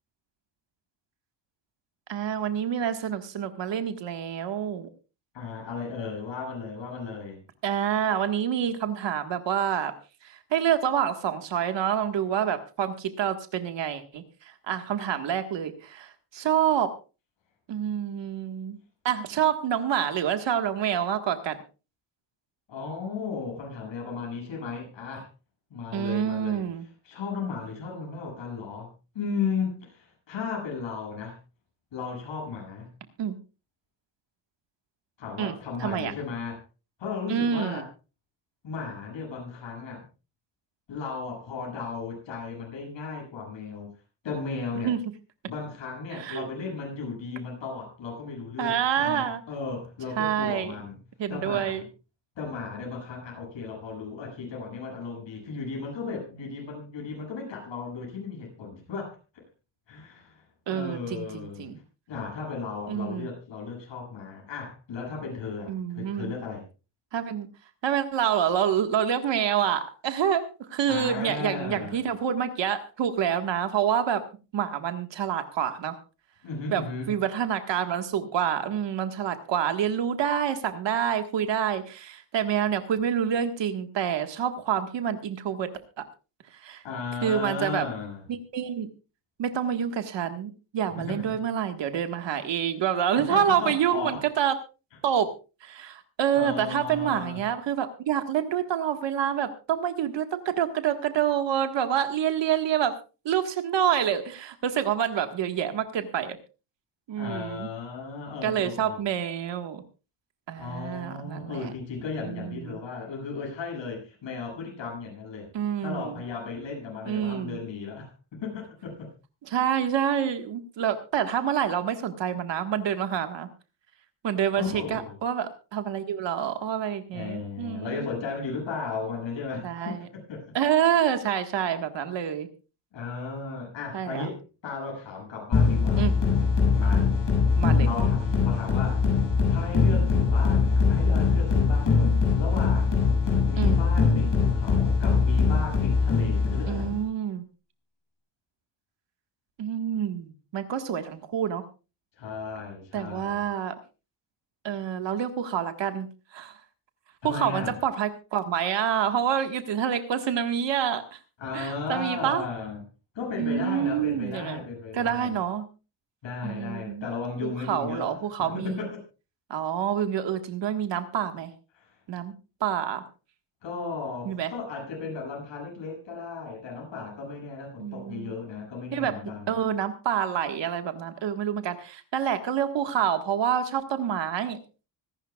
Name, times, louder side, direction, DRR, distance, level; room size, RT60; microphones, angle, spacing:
voice 1, 2.1-4.9 7.6-9.9 10.2-16.9 17.7-18.8 19.0-21.6 25.9-26.8 33.2-33.4 35.4-35.5 35.8-36.1 37.3-37.8 44.8-45.0 46.1-46.5 48.6-49.4 50.2-50.7 51.2-51.8 60.7-61.8 62.9-63.3 65.7-66.3 67.1-67.5 67.8-74.2 74.5-76.0 76.7-85.7 86.0-86.1 86.6-86.8 87.2-87.8 88.3-88.9 89.4-94.5 95.0-95.3 95.6-102.9 103.2-106.4 107.1-107.7 108.4-109.8 110.5-111.7 112.2-112.8 115.5-116.2 117.1-117.6 119.5-123.5 124.2-128.1 129.6-130.1 130.5-132.5 133.9-134.3 136.0-136.1 137.6-137.9 143.6-143.8 146.7-147.4 149.6-151.6 152.9-153.7 154.6-156.1 156.3-156.5 157.2-161.2 161.5-162.4 163.4-164.6 164.9-165.6 166.4-167.0 167.4-168.9 169.5-171.5 172.1-172.3 172.6-173.0 174.2-174.5 177.8-178.3 178.9-179.2 179.5-184.6, right 9 dB, 65° right, 7 dB, 1.7 m, -27 dB
voice 2, 5.3-7.4 22.7-25.3 25.7-26.7 27.0-31.4 31.9-32.9 35.2-36.6 37.0-37.9 38.6-40.0 40.9-43.9 44.2-44.9 45.5-51.0 51.3-51.8 52.4-59.2 59.9-61.7 62.1-66.6 70.9-72.0 76.4-77.1 86.8-88.2 91.0-91.2 93.2-94.2 96.3-97.4 107.2-109.0 110.6-115.5 115.8-119.1 124.6-125.2 127.1-130.4 132.9-136.1 136.7-137.1 137.8-139.0 139.5-142.9 143.5-146.9 152.2-153.4 157.2-157.7 161.4-162.8 163.1-165.4 166.2-169.0 171.7-171.9 173.6-179.5, left 5 dB, 70° left, -1 dB, 7.7 m, -35 dB
sound 1, 135.5-147.0, left 5 dB, 40° left, 6.8 m, -22 dB
25.5 x 11.5 x 2.4 m, 0.31 s
cardioid pair, 130°, 46 cm